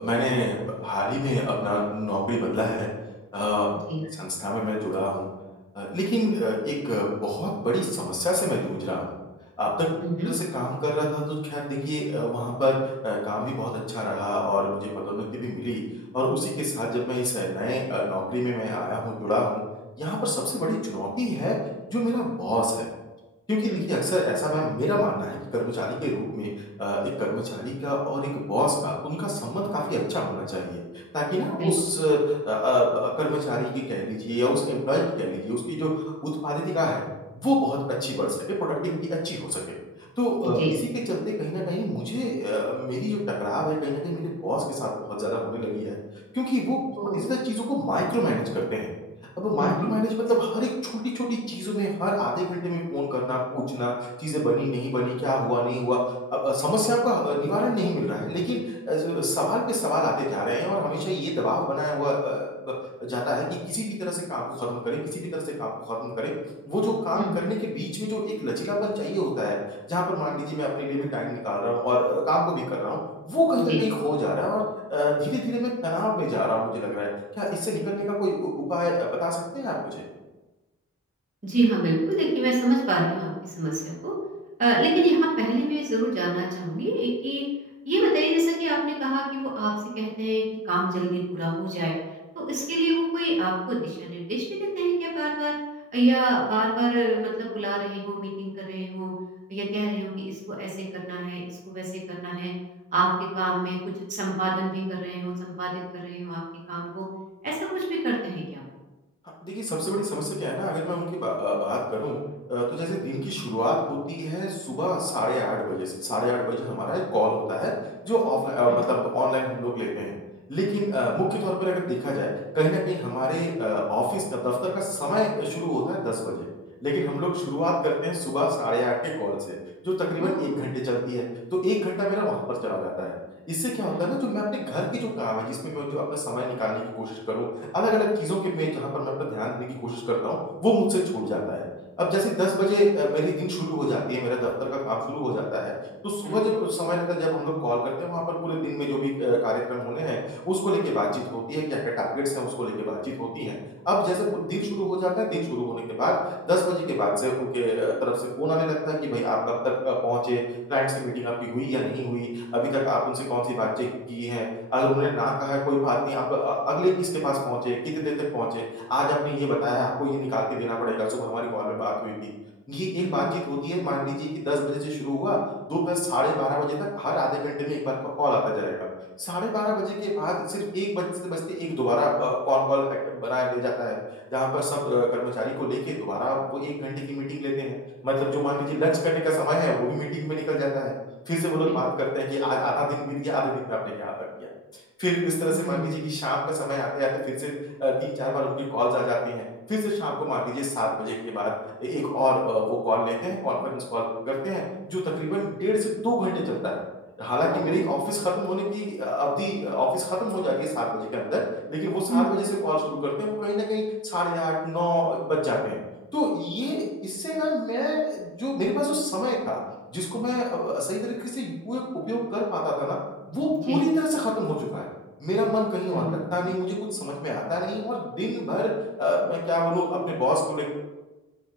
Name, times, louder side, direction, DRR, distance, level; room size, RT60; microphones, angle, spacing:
voice 1, 0.0-2.9 3.3-3.7 4.2-5.3 5.7-9.1 9.6-9.9 10.2-15.8 16.1-19.6 20.0-21.6 21.9-22.9 23.5-37.0 37.3-39.6 40.2-40.6 41.1-46.0 46.3-48.9 49.4-62.7 63.0-66.3 66.7-69.6 69.9-73.0 73.2-74.6 74.9-77.1 77.4-80.0 109.4-112.2 112.5-117.7 118.0-120.1 120.5-126.5 126.8-129.5 129.8-131.2 131.5-133.1 133.5-141.6 142.0-145.7 146.0-153.5 153.8-159.4 159.6-160.4 160.7-164.4 164.7-172.3 172.7-175.4 175.7-178.9 179.2-184.0 184.3-187.7 188.0-190.9 191.3-194.5 195.0-199.4 199.7-201.5 201.8-206.8 207.2-211.4 211.7-215.8 216.1-219.6 219.9-223.0 223.3-224.9 225.2-228.7 229.0-230.7, equal, 20° left, -4 dB, 0.9 m, -26 dB
voice 2, 49.6-49.9 67.2-67.3 73.7-73.8 81.4-84.1 84.6-87.4 87.8-91.9 92.3-95.5 95.9-99.1 99.5-102.5 102.9-103.1 103.3-103.8 104.1-106.4 106.7-107.0 107.4-108.6 118.7-118.8 130.2-130.6 133.8-134.1 146.2-146.4 173.0-173.3 191.5-191.8 195.5-195.9 207.4-207.9 212.1-212.3 223.7-223.8 225.8-226.5, right 1 dB, 35° right, -2 dB, 0.9 m, -26 dB
5.1 x 2.3 x 4.4 m, 1.1 s
head